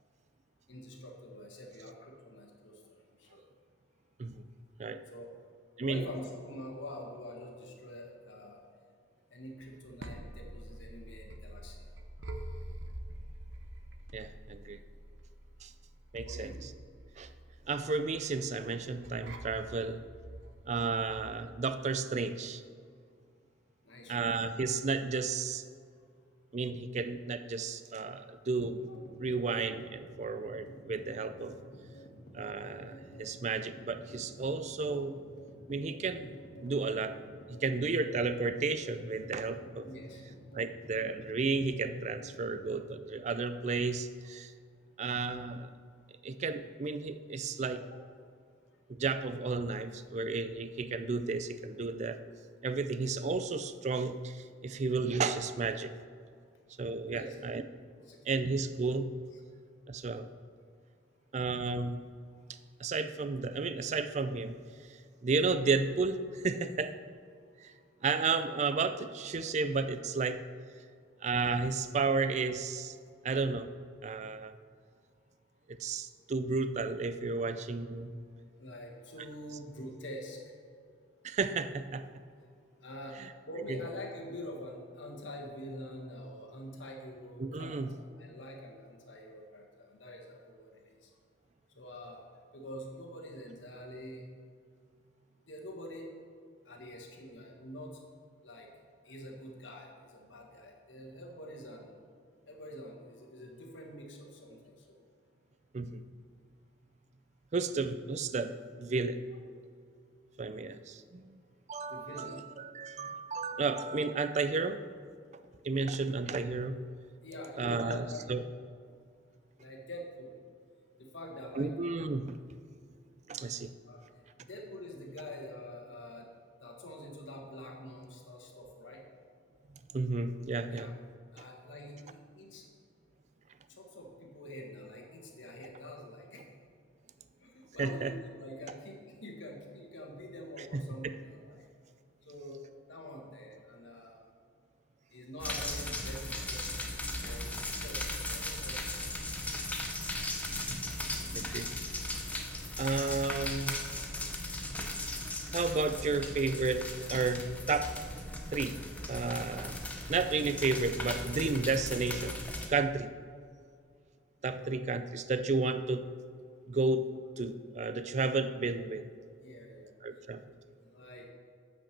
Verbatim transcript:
indestructible except you have kryptonite close to him. So, Right. so I what if I'm mean, Superman? What I'll do, I'll just destroy uh, any kryptonite deposits anywhere in the galaxy. yeah, agree. Makes For sense. you, Uh, for me, since I mentioned time travel, uh, Doctor Strange, nice one. uh, he's not just, I mean, he can not just uh, do rewind and forward with the help of uh, his magic, but he's also, I mean, he can do a lot. He can do your teleportation with the help of Yes. like the ring. He can transfer, go to the other place. Uh, he can, I mean, he, it's like jack of all knives, wherein he, he can do this, he can do that, everything. He's also strong if he will use his magic. So yeah, Yes. I, and he's cool as well. Um, aside from that, I mean, aside from him, do you know Deadpool? I am about to choose him, but it's like uh, his power is, I don't know. Uh, it's too brutal if you're watching. Like too grotesque. Uh, for me, I like a bit of an anti-villain or anti-hero character. Mm, I like an anti-hero character, and that is exactly what it is. So, uh, because nobody is entirely there's nobody at the extreme. Like, not like he's a good guy, he's a bad guy. There's, everybody's an everybody's an is, is a different mix of something. So, mhm. Who's the who's that villain? If I may ask. the villain, No, I mean anti-hero. You mentioned anti-hero. yeah, you know, Uh, like so. like Deadpool, the fact that like Mm, I see. Deadpool is the guy that uh, that turns into that black monster stuff, right? Mm-hmm. Yeah, yeah. Yeah, uh, like he, he eats chops up people head now, like eats their head. That's like why would you think like you can kick, you can you can beat them up or something else, like so that one there, and uh, he's not actually the best in the world, but he's solid. Like I said, Okay. Um, how about your favorite or top three? Uh, not really favorite, but dream destination country. Top three countries that you want to go to uh, that you haven't been with yeah, yeah. or traveled to. Like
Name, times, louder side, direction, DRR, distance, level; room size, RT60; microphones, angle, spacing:
voice 1, 0.7-2.8 3.2-3.4 5.1-5.3 5.7-8.6 9.3-11.8 16.2-16.5 23.8-24.5 28.9-29.0 29.6-29.7 39.8-40.2 47.8-47.9 57.0-57.4 58.0-58.2 78.6-80.5 82.8-91.1 91.7-92.2 92.5-94.3 95.5-96.1 96.6-98.0 98.4-98.7 99.0-102.0 102.5-105.0 111.8-112.4 117.2-118.2 119.6-120.4 121.0-121.7 123.9-124.0 124.4-126.3 126.6-129.0 130.7-130.9 131.3-132.6 133.8-136.5 137.4-141.6 142.2-142.6 142.9-144.2 145.1-149.5 164.5-164.8 169.4-169.9 170.8-171.3, left 1 dB, 80° left, 1 dB, 1.6 m, -46 dB
voice 2, 5.8-6.1 14.1-14.8 15.6-15.7 16.1-16.7 17.2-17.3 17.7-20.0 20.7-22.6 24.1-25.6 26.5-28.8 29.2-31.5 32.3-35.2 35.7-36.3 36.6-37.2 37.5-39.9 40.5-44.5 45.0-45.7 46.2-47.8 48.9-52.2 52.6-55.9 56.8-57.6 58.3-59.2 59.9-60.3 61.3-62.0 62.8-64.6 64.9-66.9 67.6-67.7 68.0-70.4 71.2-73.0 73.2-73.7 74.0-74.5 75.7-78.2 81.2-82.1 83.7-83.8 87.4-88.0 105.7-106.0 107.5-109.2 110.4-111.3 111.7-114.8 115.6-116.8 117.6-118.4 121.6-122.4 123.3-123.7 129.9-130.9 137.8-138.1 140.7-140.8 150.7-150.8 151.3-151.7 152.8-153.8 155.5-157.9 158.5-158.8 159.1-159.8 160.1-162.4 162.7-163.1 164.4-166.1 166.7-167.1 167.4-169.1 170.0-170.4, right 4 dB, 35° right, 11 dB, 0.4 m, -32 dB
sound 1, 9.6-21.5, right 1 dB, 80° right, 0.7 m, -46 dB
sound 2, 28.6-42.9, equal, 50° left, 1.6 m, -51 dB
sound 3, 145.4-162.7, left 1 dB, 10° left, 0.7 m, -38 dB
8.8 x 5.2 x 6.6 m, 2.2 s
head